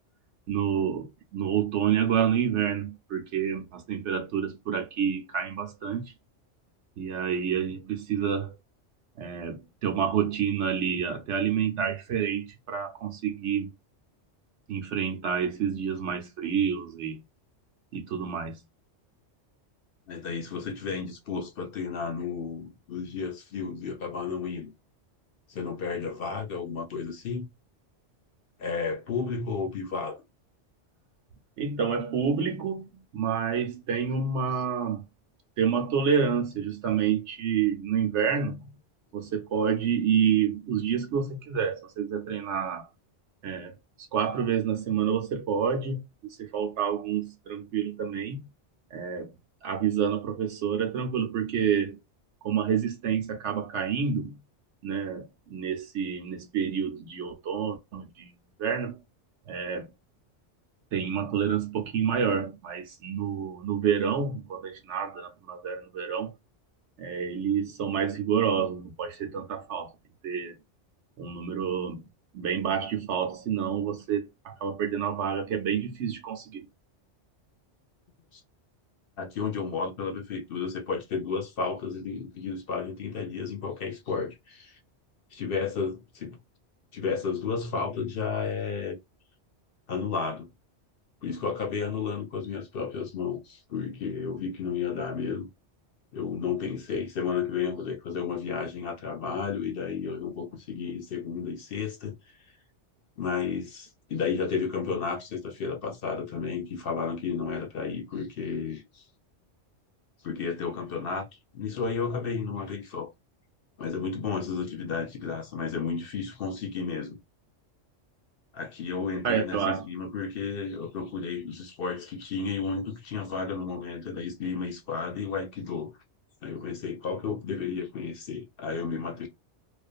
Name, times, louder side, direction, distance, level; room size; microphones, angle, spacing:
voice 1, 0.5-6.1 7.0-8.6 9.2-13.7 14.7-17.2 17.9-18.6 31.6-35.0 35.6-38.7 39.1-42.9 43.4-43.7 44.1-48.5 48.9-49.3 49.6-52.0 52.4-54.4 54.8-58.3 58.6-59.0 59.4-59.9 60.9-66.3 67.0-69.9 70.2-70.6 71.2-72.0 72.3-76.6 119.2-119.8, right 7 dB, 75° right, 1.0 m, -28 dB
voice 2, 20.1-24.7 25.5-27.5 28.6-30.2 78.3-78.4 79.2-84.8 85.3-86.4 86.9-89.0 89.9-90.5 91.2-95.5 96.1-102.1 103.2-109.0 110.2-111.3 111.5-113.1 113.8-117.2 118.5-125.9 126.4-129.3, left 5 dB, 60° left, 0.7 m, -32 dB
2.4 x 2.4 x 2.4 m
omnidirectional pair, 1.2 m